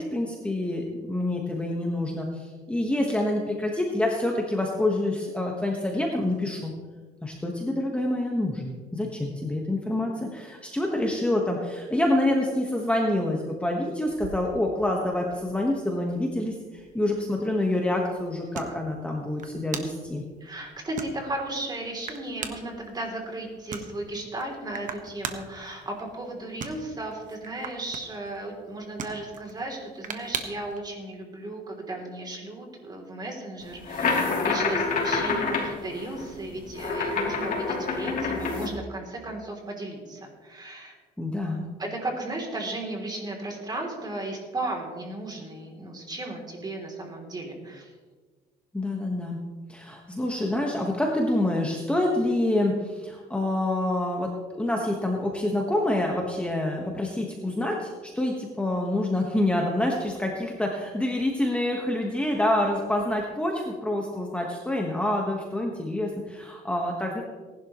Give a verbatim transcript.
в принципе, мне этого и не нужно. И если она не прекратит, я все-таки воспользуюсь э, твоим советом, напишу: а что тебе, дорогая моя, нужно? Зачем тебе эта информация? С чего ты решила там? Я бы, наверное, с ней созвонилась бы по видео, сказала: о, класс, давай созвонимся, давно не виделись, и уже посмотрю на ее реакцию, уже как она там будет себя вести. Кстати, это хорошее решение. Можно тогда закрыть свой гештальт на эту тему. А по поводу рилсов, ты знаешь, можно даже сказать, что ты знаешь, я очень люблю, когда мне шлют в мессенджер личные сообщения, какие-то рилсы, ведь можно увидеть в ленте, можно в конце концов поделиться. Да. Это как, знаешь, вторжение в личное пространство и спам ненужный. Ну, зачем он тебе на самом деле? Да-да-да. Слушай, знаешь, а вот как ты думаешь, стоит ли, а, вот у нас есть там общие знакомые, вообще попросить узнать, что ей типа нужно от меня, там, знаешь, через каких-то доверительных людей, да, распознать почву, просто узнать, что ей надо, что интересно. А, так,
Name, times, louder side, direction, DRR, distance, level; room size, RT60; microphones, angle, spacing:
voice 1, 0.0-6.7 7.2-20.2 41.2-41.6 48.7-49.4 49.7-67.2, left 1 dB, 5° left, 0 dB, 1.4 m, -27 dB
sound 1, 14.1-30.8, right 6 dB, 50° right, 1.3 m, -42 dB
voice 2, 20.4-41.0 41.8-47.9, right 2 dB, 25° right, 1 dB, 3.2 m, -35 dB
sound 2, 33.7-38.7, left 4 dB, 55° left, 3.1 m, -27 dB
18.5 x 11.5 x 3.1 m, 1.4 s
cardioid pair, 110°, 17 cm